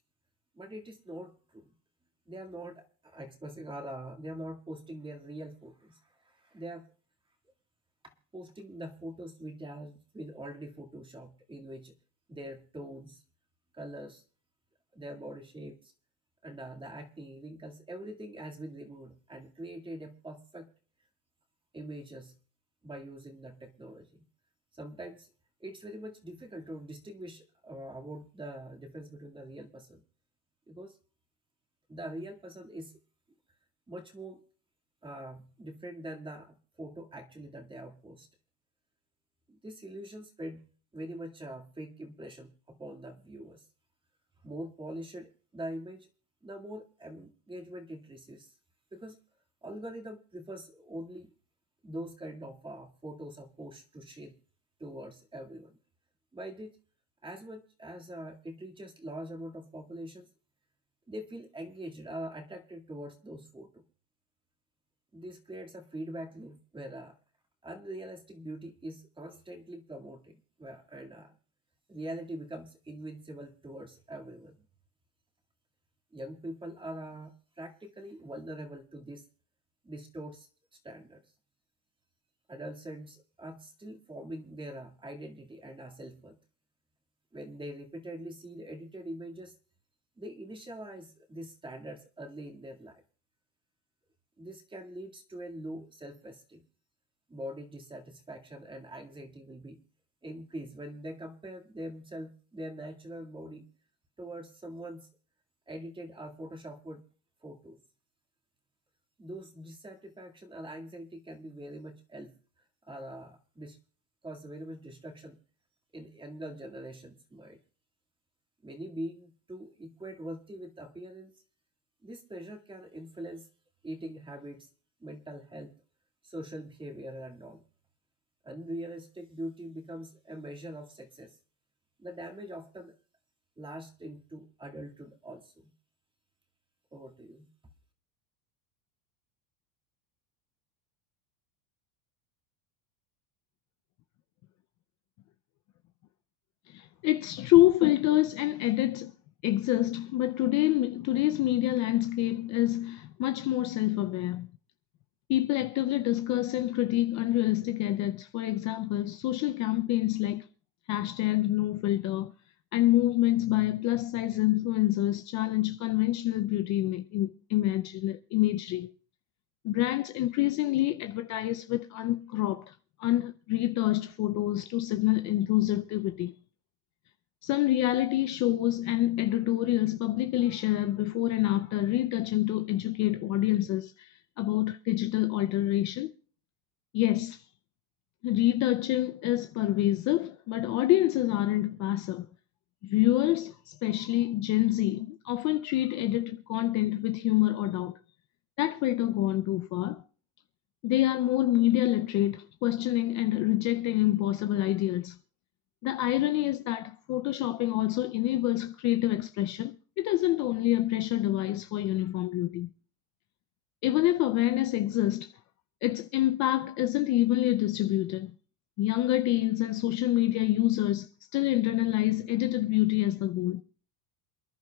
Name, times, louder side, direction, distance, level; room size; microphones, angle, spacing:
voice 1, 0.5-1.7 2.3-6.9 8.3-11.9 12.3-13.2 13.7-14.2 14.9-15.9 16.4-20.7 21.7-22.4 22.8-24.3 24.7-25.3 25.6-30.0 30.7-31.0 31.9-32.9 33.9-34.4 35.0-38.3 39.5-40.6 40.9-43.6 44.4-46.1 46.4-48.5 48.9-49.2 49.6-51.3 51.8-54.4 54.8-55.8 56.3-56.7 57.2-60.3 61.1-63.8 65.1-67.1 67.6-71.3 71.9-74.5 76.1-79.2 79.8-80.5 80.8-81.2 82.5-86.4 87.3-89.5 90.2-93.0 94.4-96.6 97.3-99.8 100.2-103.7 104.2-105.1 105.7-107.0 107.4-107.8 109.2-112.4 112.9-113.8 114.2-115.4 115.9-117.6 118.6-121.3 122.0-123.5 123.8-124.7 125.0-125.7 126.2-127.6 128.4-131.4 132.0-132.9 133.6-135.7 136.9-137.5, right 1 dB, 10° right, 2.0 m, -43 dB
voice 2, 146.7-149.1 149.4-154.5 155.3-160.5 160.9-162.3 162.7-168.9 169.6-176.3 177.4-186.1 186.9-187.4 188.2-192.3 192.8-198.0 198.6-200.0 200.8-205.2 205.8-212.7 213.8-215.3 215.8-218.3 218.8-223.6, left 15 dB, 40° left, 0.5 m, -27 dB
28.0 x 10.5 x 2.3 m
supercardioid pair, 130°, 44 cm